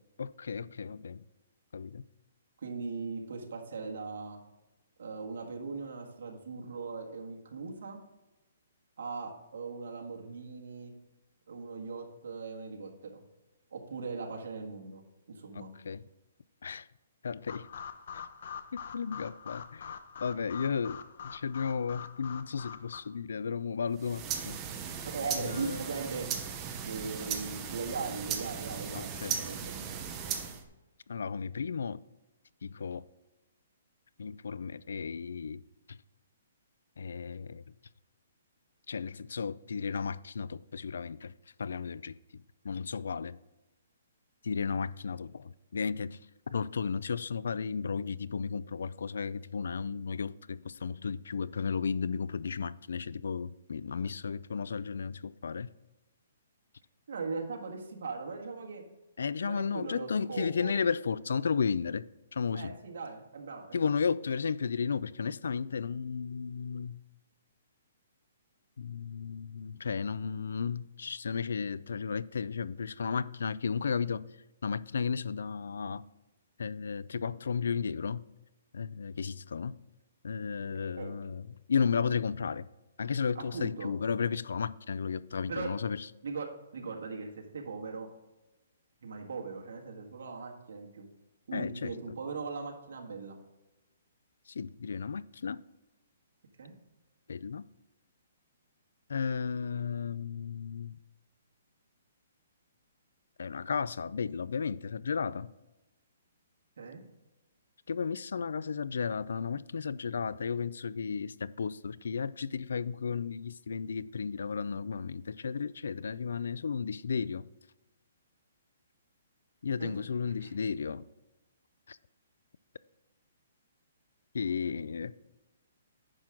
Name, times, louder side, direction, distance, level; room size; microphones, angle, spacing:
voice 1, 0.2-1.2 1.7-2.0 15.5-16.1 16.6-16.9 17.2-17.7 18.1-18.2 18.9-24.6 25.4-25.8 28.9-29.4 31.1-32.0 32.6-33.1 34.2-35.6 35.9-36.0 37.0-37.6 38.9-41.3 41.6-43.4 44.4-46.2 46.5-55.7 59.2-62.7 63.7-67.0 68.8-74.3 74.6-76.0 76.6-78.3 78.7-79.8 80.2-82.7 83.0-86.1 91.5-91.9 94.5-95.6 97.3-97.7 99.1-101.0 103.4-105.5 107.9-117.5 119.6-121.0 121.9-122.0 124.3-125.1, left 6 dB, 80° left, 0.3 m, -34 dB
voice 2, 2.6-4.4 5.0-8.0 9.0-10.9 11.5-13.2 13.7-15.0 15.3-15.7 25.0-26.3 26.8-30.0 57.1-58.8 59.4-60.8 62.5-63.9 81.0-81.1 83.3-83.9 85.5-85.7 86.2-88.1 89.0-91.0 91.5-93.4 96.6-96.7 106.8-107.0 119.8-119.9 120.4-120.5, right 4 dB, 70° right, 1.6 m, -39 dB
sound 1, 17.5-23.0, left 7 dB, 55° left, 0.7 m, -44 dB
sound 2, 23.9-30.7, right 7 dB, 20° right, 0.8 m, -37 dB
9.7 x 6.0 x 3.8 m
hypercardioid pair, 160°, 0 cm